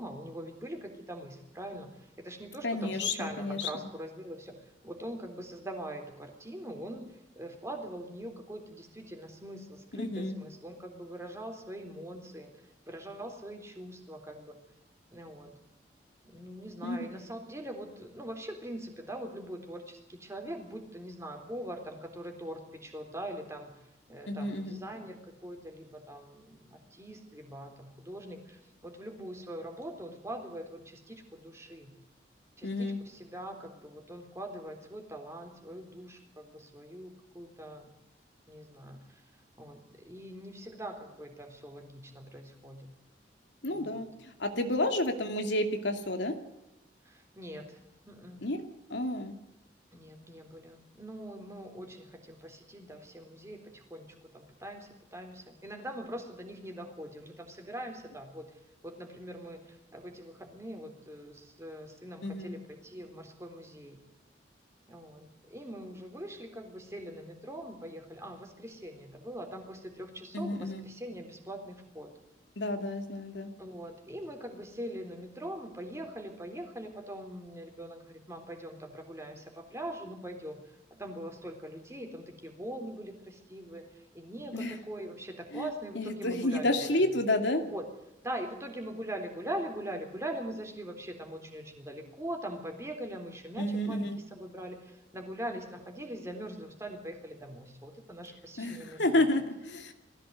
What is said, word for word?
А у него ведь были какие-то мысли, правильно? Это ж не то, что там Конечно, случайно так конечно. краску разлил и всё. Вот он, как бы создавая эту картину, он, э, вкладывал в неё какой-то действительно смысл, скрытый Мгм. смысл. Он как бы выражал свои эмоции, выражал свои чувства, как бы. Н вот. Н не знаю. И на Мгм. самом деле вот, ну, вообще, в принципе, да, вот любой творческий человек, будь то, не знаю, повар, там, который торт печет, да, или там, э, Мгм, там мгм. дизайнер какой-то, либо там артист, либо там художник. Вот в любую свою работу он вкладывает вот частичку души, частичку Мгм. себя, как бы вот он вкладывает свой талант, свою душу, как бы свою какую-то, не знаю. Вот. И не всегда как бы это всё логично происходит. Ну Вот. да. А ты была же в этом музее Пикассо, да? Нет. М. Нет? А. Нет, не были. Ну, мы очень хотим посетить, да, все музеи, потихонечку там пытаемся пытаемся. Иногда мы просто до них не доходим. Мы там собираемся, да, вот. Вот, например, мы, э, в эти выходные вот, э, с сыном хотели Мгм. пойти в морской музей. Вот. И мы уже вышли, как бы сели на метро, мы поехали. А, в воскресенье это было, а там после трёх часов Мгм, в мгм. воскресенье бесплатный вход. Да, да, я знаю, да. Вот. И мы как бы сели на метро, мы поехали поехали. Потом у меня ребенок говорит: "Мам, пойдем там прогуляемся по пляжу". Ну, пойдем. А там было столько людей, там такие волны были красивые, и небо такое, и вообще так классно. И в И итоге вы мы не гуляли дошли гуляли. туда, да? Вот. Да, и в итоге мы гуляли гуляли гуляли гуляли. Мы зашли вообще там очень-очень далеко, там побегали, а мы еще мячик Мгм, маленький с мгм. собой брали. Нагулялись, находились, замерзли, устали, поехали домой. Всё, вот это наше посещение музея.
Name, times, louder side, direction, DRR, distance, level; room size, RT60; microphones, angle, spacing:
voice 1, 0.0-1.9 2.2-4.5 4.8-7.1 7.4-12.5 12.9-14.6 15.1-15.5 16.2-23.7 24.1-25.2 25.4-31.9 32.6-37.9 38.5-39.2 39.6-42.9 43.7-44.1 47.1-47.8 48.1-48.4 49.9-54.1 54.3-58.5 58.8-64.0 64.9-72.1 73.6-80.6 80.9-83.9 84.1-87.1 87.6-87.9 88.2-99.2, right 1 dB, 15° right, 3 dB, 3.7 m, -42 dB
voice 2, 2.6-3.7 10.0-10.4 16.8-17.1 24.3-24.8 32.6-33.0 43.6-44.1 44.4-46.3 48.4-48.6 48.9-49.3 62.2-62.6 70.3-70.8 72.6-73.5 84.5-84.8 85.5-85.7 85.9-87.6 93.6-94.2 98.6-99.9, left 1 dB, 75° left, 6 dB, 2.5 m, -30 dB
20.0 x 16.0 x 8.2 m, 0.93 s
head